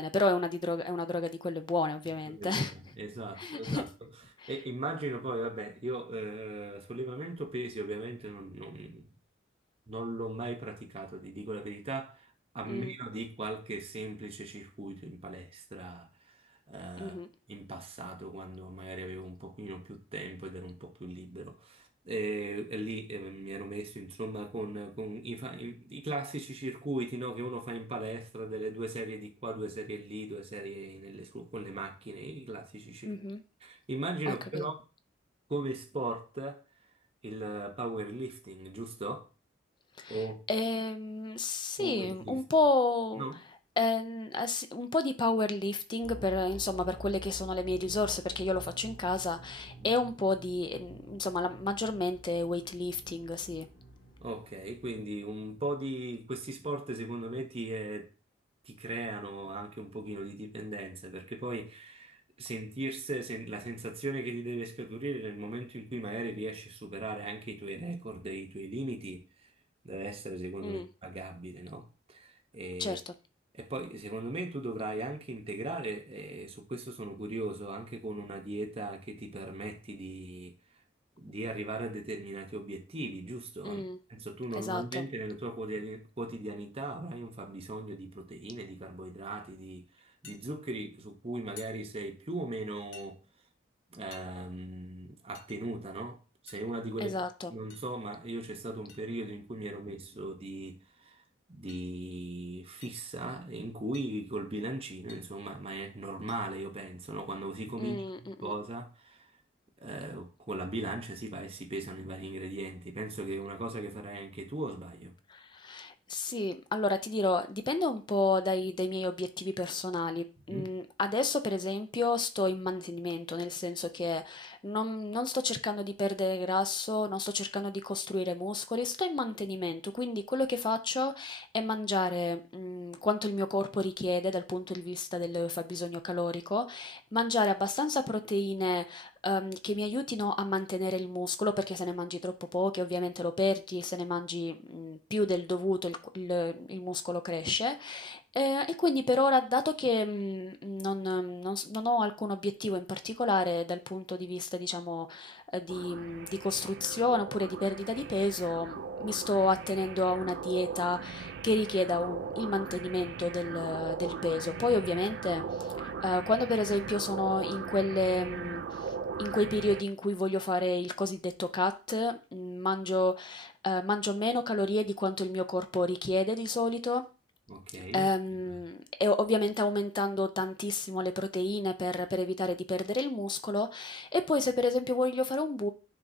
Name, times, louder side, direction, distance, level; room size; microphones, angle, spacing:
voice 1, 0.0-2.7 3.4-3.8 4.4-4.5 12.7-12.9 17.0-17.3 33.1-33.4 34.3-34.7 40.0-40.2 40.5-43.2 43.8-53.7 70.6-70.9 72.8-73.1 83.6-84.0 84.6-85.0 97.0-97.5 107.8-108.5 115.3-168.9 169.2-177.0 177.9-185.7, left 2 dB, 25° left, 0.5 m, -31 dB
voice 2, 2.3-4.1 4.5-9.1 9.9-17.2 17.5-33.1 33.6-34.8 35.5-36.6 37.2-39.3 40.1-40.4 41.8-42.4 43.2-43.4 49.8-49.9 54.2-58.1 58.6-69.3 69.8-73.0 73.5-80.5 81.2-83.8 84.1-93.2 93.9-97.2 97.5-101.2 101.5-109.3 109.8-115.1 120.5-120.7 177.5-178.6, right 2 dB, 30° right, 0.8 m, -38 dB
sound 1, 46.0-55.9, equal, 60° left, 3.0 m, -49 dB
sound 2, 90.2-90.4 91.6-91.8 92.9-93.1 94.1-94.2 95.3-95.6 96.5-96.7 97.7-98.0 98.9-99.0 100.1-100.2 100.7-100.8 101.7-101.8 102.8-103.1 103.9-104.2 105.1-105.3 106.3-106.4, left 6 dB, 75° left, 1.0 m, -51 dB
sound 3, 155.7-169.8, right 6 dB, 60° right, 0.3 m, -38 dB
9.9 x 3.6 x 2.7 m
head